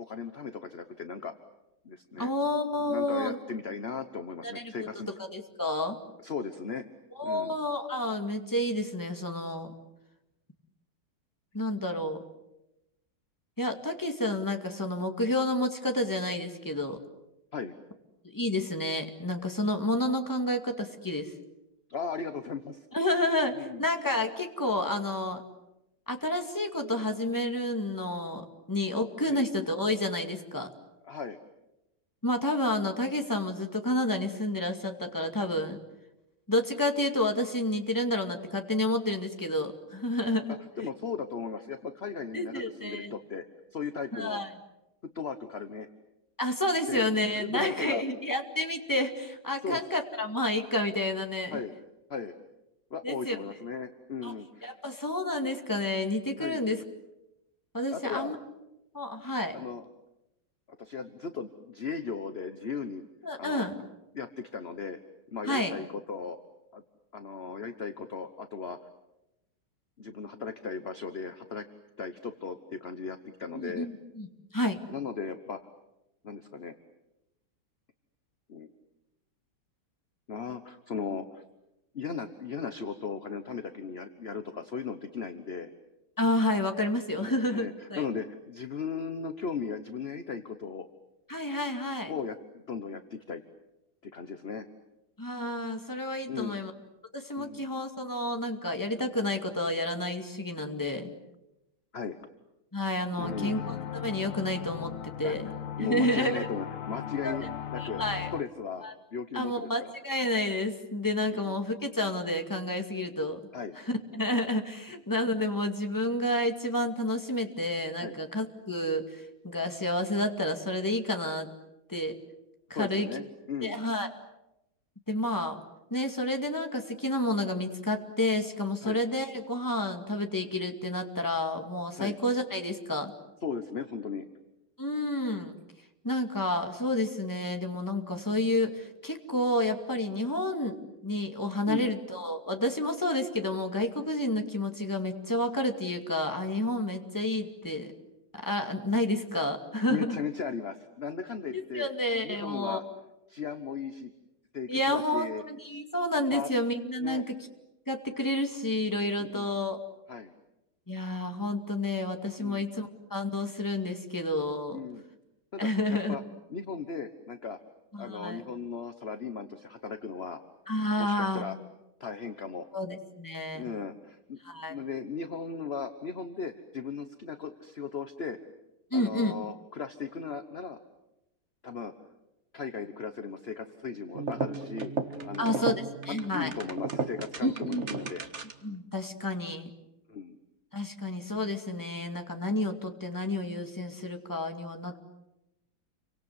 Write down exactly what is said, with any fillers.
お金のためとかじゃなくて、なんかですあね。なんかやっあ、てみたいなって思いますね。なれること生活にとかですか？そうですね。うん。おー、あー、めっちゃいいですね。その、なんだろう。いや、たけしさんのなんかその目標の持ち方じゃないですけど、はい。いいですね。なんかそのものの考え方好きです。ああ、ありがとうございます。うん。なんか結構あの、新しいこと始めるのに億劫なはい。人って多いじゃないですか。はい。まあ多分あの、たけしさんもずっとカナダに住んでらっしゃったから多分、どっちかっていうと私に似てるんだろうなって勝手に思ってるんですけど。あ、でもそうだと思います。やっぱ海外にです長く住んでる人よね。って、そういうタイプのはい。フットワーク軽めあ、そうですで、よね。なんかが、やってみて、あ、あそうです。かんかったらまあいいかみたいなね。はい。はい。は多いと思いますですよね。ね。うあ、ん。やっぱそうなんですかね。似てくはい。るんです。私、あんま、あとは、あはい。あの、私はずっと自営業で自由に、あうん、うの、ん。やってきたので、まあ、やりたいはい。こと、あ、あの、やりたいこと、あとは自分の働きたい場所で働きたい人とっていう感じでやってきたうんうんので、うん。はい。なので、やっぱ、なんですかね。うんなあ、その、嫌な、嫌な仕事をお金のためだけにやる、やるとか、そういうのできないんで、ああ、はい、わかりますよ。えーはい。なので、自分の興味や自分のやりたいことを、はいはいはい。をや、どんどんやっていきたいって感じですね。ああ、それはいいうん。と思います。私も基うん。本、その、なんか、やりたくないことはやらない主義なんで、はい。はい、あの、健康のために良くないと思ってあ、て。もう間違いないと思います。間違いなく、ストはい。レスは病気のあ、もう間もとですから。違いないです。で、なんかもう老けちゃうので考えすぎると。はい。なのでもう自分が一番楽しめて、なはい。んか家族が幸せだったらそれでいいかなってそうですよね。軽い気持ちで、うん。はい。で、まあ、ね、それでなんか好きなものが見つかって、しかもそはい。れでご飯食べていけるってなったら、もう最はい。高じゃないですか。そうですね、本当に。うん。なんか、そうですね。でもなんかそういう、結構やっぱり日本に、を離れうん。ると、私もそうですけども、外国人の気持ちがめっちゃわかるっていうか、あ、日本めっちゃいいって、あ、ないですか？ めちゃめちゃあります。なんだかんだ言っですよて、日ね、本はもう。治安もいいし、生いや、暮本当らしにそうなんですよ。さ、みんななんね、か気遣ってくれるし、いろいろうん。と。はい。いやー、本当ね、私もいうん。つも感動するんですけど。うん。ただ、やっぱ、日本で、なんか、あの、日はい。本のサラリーマンとして働くのは、もしかしたらああ、大変かも。そうですね。うん。はい。ので、日本は、日本で自分の好きなこ仕事をして、あうんうん。のー暮らしていくななら、多分、海外で暮らすよりも生活水準も上がるし、ああ、そうですのーあ、ね。はい。いいと思います。生活環境もいいので。うん、確かに。うん。確かにそうですね。なんか何を取って何を優先するかにはな、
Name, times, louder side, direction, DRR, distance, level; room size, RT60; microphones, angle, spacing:
voice 1, 0.0-1.3 1.8-2.3 2.8-5.1 6.2-6.9 7.2-7.6 17.5-17.8 21.9-22.9 23.5-23.8 29.3-29.4 31.0-31.4 40.8-42.5 42.8-43.4 43.7-44.4 45.1-45.9 46.9-47.1 47.3-48.0 49.6-49.8 51.5-51.7 52.1-52.4 52.9-54.7 56.4-56.6 57.9-58.3 59.5-59.8 60.8-63.0 63.4-63.7 64.1-65.0 65.3-66.4 66.7-66.8 67.1-68.8 70.0-71.7 72.0-73.9 74.9-75.6 76.2-76.7 78.5-78.7 80.3-81.4 81.9-85.7 87.2-90.9 92.0-93.4 94.0-94.7 96.3-96.6 97.4-97.7 101.9-102.2 103.1-103.6 105.2-107.4 107.7-108.0 108.3-108.9 109.1-109.9 111.3-111.5 113.5-113.8 118.0-118.2 122.7-123.8 128.8-129.0 132.0-132.1 133.4-134.3 141.7-141.9 149.9-151.9 152.2-152.8 153.3-154.1 154.5-155.4 156.3-156.5 157.0-157.2 159.2-159.5 160.1-160.3 162.4-162.6 164.7-165.0 165.5-165.7 166.1-166.2 166.5-167.6 168.0-170.4 171.0-171.6 172.0-172.7 173.5-174.4 174.7-178.4 178.9-180.8 181.6-181.9 182.5-184.9 185.2-185.6 186.1-188.2 190.1-190.4, left 5 dB, 35° left, 9 dB, 1.1 m, -37 dB
voice 2, 2.2-3.4 4.4-4.7 5.2-6.0 7.2-9.7 11.5-12.2 13.6-17.0 18.2-21.3 22.9-25.4 26.1-30.7 32.2-35.8 36.5-40.6 42.3-43.1 44.1-44.5 46.4-51.6 53.0-53.4 54.2-54.3 54.6-56.8 57.7-58.4 58.9-59.6 63.2-63.7 65.4-65.8 73.5-74.8 86.2-88.1 91.3-92.1 95.2-96.7 97.1-101.1 102.7-105.4 105.8-106.5 107.2-107.4 107.8-108.3 108.8-108.9 109.3-113.4 114.1-121.5 121.9-122.2 122.8-123.1 123.6-124.1 125.1-125.6 125.9-133.1 134.8-135.5 136.0-140.8 141.0-147.9 148.3-150.2 151.5-152.8 154.7-157.3 157.9-159.8 160.9-164.8 165.6-166.1 167.9-168.4 170.7-171.6 172.7-173.7 174.4-174.7 178.9-179.4 185.4-186.5 187.4-187.8 188.6-189.7 190.7-195.0, left 1 dB, 10° left, 5 dB, 2.1 m, -30 dB
sound 1, 103.2-108.4, left 10 dB, 60° left, 1.8 m, -37 dB
sound 2, 184.1-188.7, right 4 dB, 35° right, 1.6 m, -34 dB
29.5 x 24.5 x 8.1 m, 0.91 s
omnidirectional pair, 2.3 m